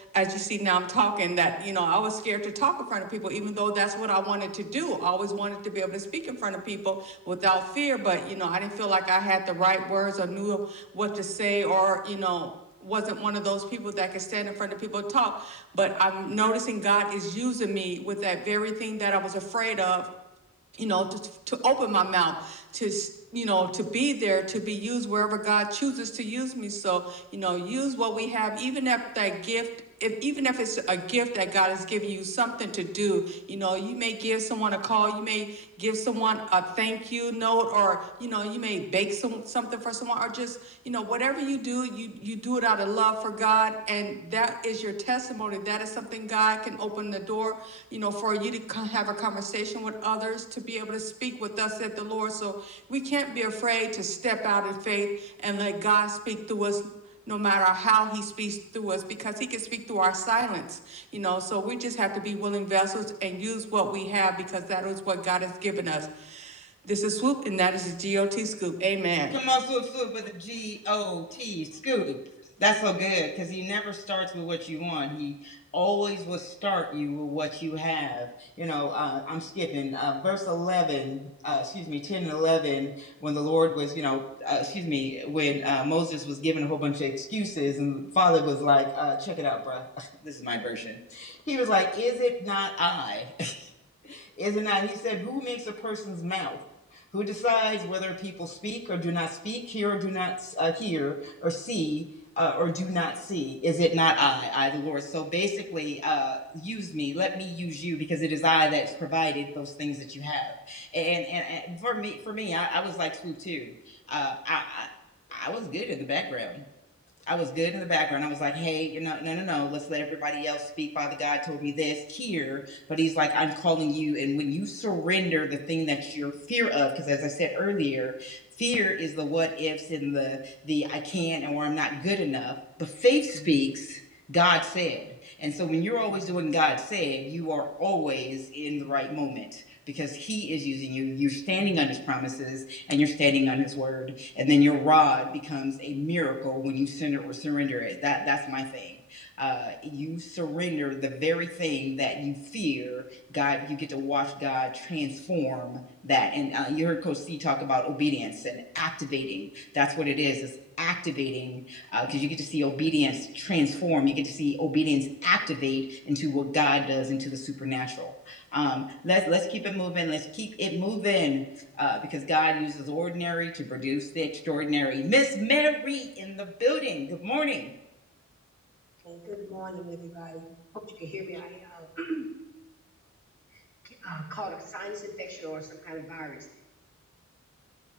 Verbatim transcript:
As you see now, I'm talking that, you know, I was scared to talk in front of people, even though that's what I wanted to do. I always wanted to be able to speak in front of people without fear, but, you know, I didn't feel like I had the right words or knew what to say, or, you know, wasn't one of those people that could stand in front of people and talk. But I'm noticing God is using me with that very thing that I was afraid of, you know, to, to open my mouth, to, you know, to be there, to be used wherever God chooses to use me. So, you know, use what we have, even if that gift, if, even if it's a gift that God has given you something to do. You know, you may give someone a call, you may give someone a thank you note, or, you know, you may bake some, something for someone, or just, you know, whatever you do, you, you do it out of love for God, and that is your testimony. That is something God can open the door, you know, for you to have a conversation with others, to be able to speak with us at the Lord. So we can't be afraid to step out in faith and let God speak through us, no matter how he speaks through us, because he can speak through our silence, you know. So we just have to be willing vessels and use what we have, because that is what God has given us. This is Swoop, and that is the G O T Scoop. Amen. Come on, Swoop, Swoop with the G O T Scoop. That's so good, because he never starts with what you want. He always will start you with what you have. You know, uh, I'm skipping uh, verse eleven, uh, excuse me, ten and eleven, when the Lord was, you know, uh, excuse me, when uh, Moses was given a whole bunch of excuses, and Father was like, uh, check it out, bro. This is my version. He was like, is it not I? Is it not? He said, who makes a person's mouth? Who decides whether people speak or do not speak, hear or do not uh, hear, or see, Uh, or do not see? Is it not I, I the Lord? So basically, uh, use me, let me use you, because it is I that's provided those things that you have. And and, and for me, for me, I, I was like Swoop too. Uh, I, I I was good in the background. I was good in the background. I was like, hey, you know, no, no, no, let's let everybody else speak. Father God told me this here, but he's like, I'm calling you. And when you surrender the thing that you're fear of, because as I said earlier, fear is the what ifs and the, the I can't or I'm not good enough. But faith speaks, God said. And so when you're always doing God said, you are always in the right moment, because he is using you. You're standing on his promises and you're standing on his word. And then your rod becomes a miracle when you surrender or surrender it. That, that's my thing. Uh, you surrender the very thing that you fear. God, you get to watch God transform that. And uh, you heard Coach C talk about obedience and activating. That's what it is, is activating, because uh, you get to see obedience transform. You get to see obedience activate into what God does, into the supernatural. Um, let's, let's keep it moving. Let's keep it moving, uh, because God uses ordinary to produce the extraordinary. Miss Mary in the building. Good morning. And good morning, everybody. Hope you can hear me. I uh, uh, caught a sinus infection or some kind of virus.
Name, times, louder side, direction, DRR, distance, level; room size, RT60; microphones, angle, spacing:
voice 1, 0.0-12.5 12.8-20.0 20.8-21.2 21.5-29.7 30.0-56.8 57.3-69.4, right 3 dB, 35° right, 6 dB, 1.0 m, -27 dB
voice 2, 69.3-72.2 72.6-93.7 94.1-96.6 97.1-102.0 102.4-114.9 115.3-116.6 117.3-134.0 134.3-160.5 160.8-171.4 171.8-177.7, left 1 dB, 35° left, 5 dB, 1.0 m, -28 dB
voice 3, 179.0-180.4 180.7-182.3 183.5-186.5, right 1 dB, 10° left, -3 dB, 3.2 m, -39 dB
19.0 x 12.5 x 2.9 m, 0.96 s
head